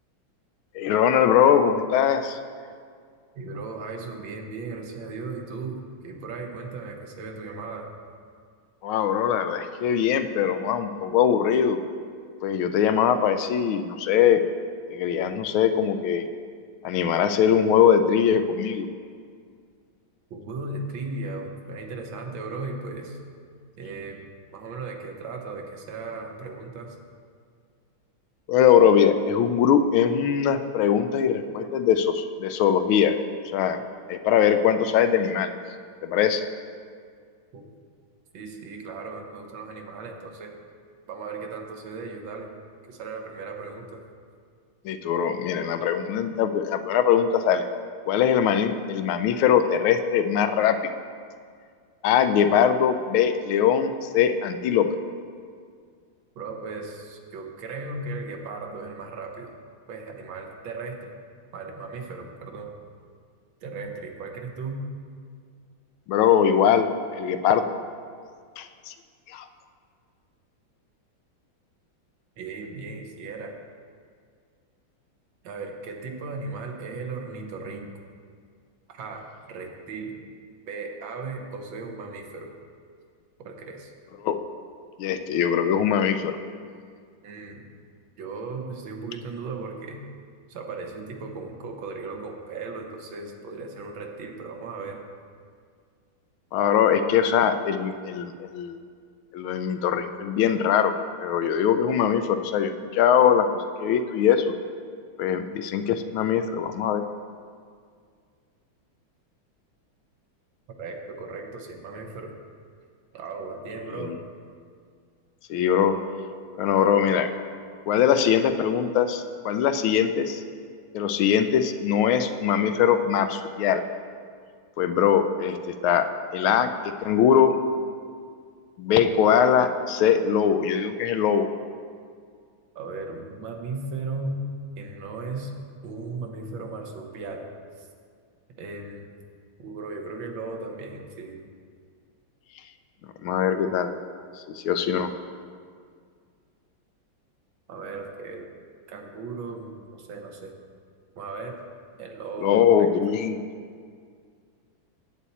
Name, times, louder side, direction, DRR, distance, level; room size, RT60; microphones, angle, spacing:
voice 1, 0.7-2.4 8.8-11.8 12.4-14.4 14.9-16.2 16.8-18.9 28.5-33.2 33.4-33.8 34.1-35.5 36.0-36.4 44.8-47.6 48.1-50.9 52.0-54.9 66.1-67.7 68.6-68.9 69.3-69.5 84.2-84.4 85.0-86.4 96.5-98.8 99.3-100.9 101.2-104.5 105.2-107.0 114.0-114.2 115.5-116.0 116.6-117.3 117.9-120.4 120.9-123.8 124.8-126.1 126.3-126.7 127.0-127.5 128.8-131.5 143.2-143.9 144.4-145.1 152.4-153.4, left 8 dB, 90° left, 9 dB, 1.4 m, -21 dB
voice 2, 3.4-7.9 20.3-23.2 23.8-27.0 37.5-37.6 38.3-40.6 41.1-42.5 42.9-44.0 56.4-59.5 59.9-61.1 61.5-62.7 63.6-64.8 72.4-73.6 75.4-77.9 78.9-80.1 80.7-82.5 83.4-83.9 87.2-87.7 88.2-90.0 90.5-95.0 110.8-112.3 113.1-114.2 116.8-117.0 118.0-118.2 132.8-134.5 134.8-135.5 135.8-137.5 137.8-137.9 138.6-139.1 139.6-141.4 147.7-148.5 148.9-150.5 151.2-151.6 152.0-152.9, right 3 dB, 75° right, 3 dB, 1.7 m, -36 dB
9.8 x 8.4 x 4.2 m, 2.1 s
omnidirectional pair, 2.2 m